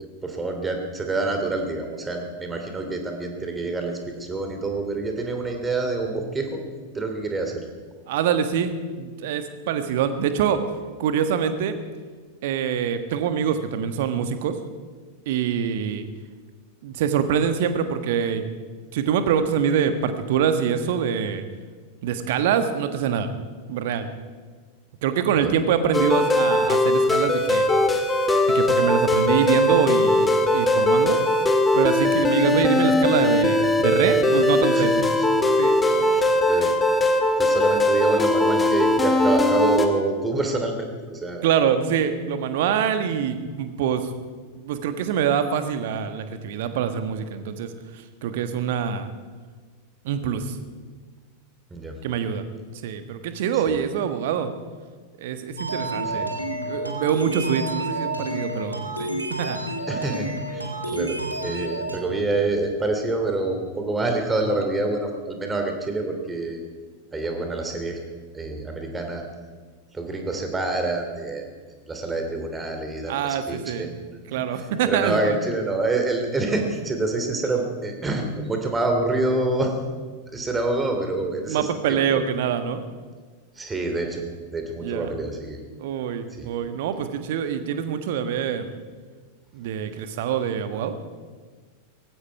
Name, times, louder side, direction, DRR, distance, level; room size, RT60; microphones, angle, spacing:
voice 1, 0.0-6.6 6.9-7.6 25.4-25.5 34.7-34.9 35.2-35.3 36.0-36.7 37.4-41.4 51.7-52.0 53.5-53.8 56.2-56.3 59.9-66.6 67.1-68.0 68.3-69.2 69.9-71.4 71.9-73.9 74.3-79.7 80.3-82.2 83.5-84.2 84.5-85.6 86.3-86.5, right 2 dB, 15° right, 4 dB, 2.9 m, -27 dB
voice 2, 8.1-10.6 11.0-11.8 12.4-14.5 15.3-16.0 16.8-18.6 18.9-21.4 22.0-23.3 23.7-24.1 25.0-27.7 28.5-31.2 31.7-35.1 35.6-36.2 41.4-44.1 44.6-47.7 48.2-49.1 50.0-50.6 52.0-52.4 52.8-54.5 55.2-56.3 56.7-59.1 59.4-59.6 59.9-60.0 73.1-74.0 74.3-75.4 81.5-82.8 84.8-85.1 85.8-88.7 89.5-90.9, right 8 dB, 55° right, 9 dB, 1.4 m, -25 dB
sound 1, 25.9-39.9, left 1 dB, 10° left, 1.7 m, -20 dB
sound 2, 55.6-62.0, right 1 dB, 85° right, 1.9 m, -30 dB
18.5 x 15.5 x 4.7 m, 1.5 s
figure-of-eight pair, 90°, 0 cm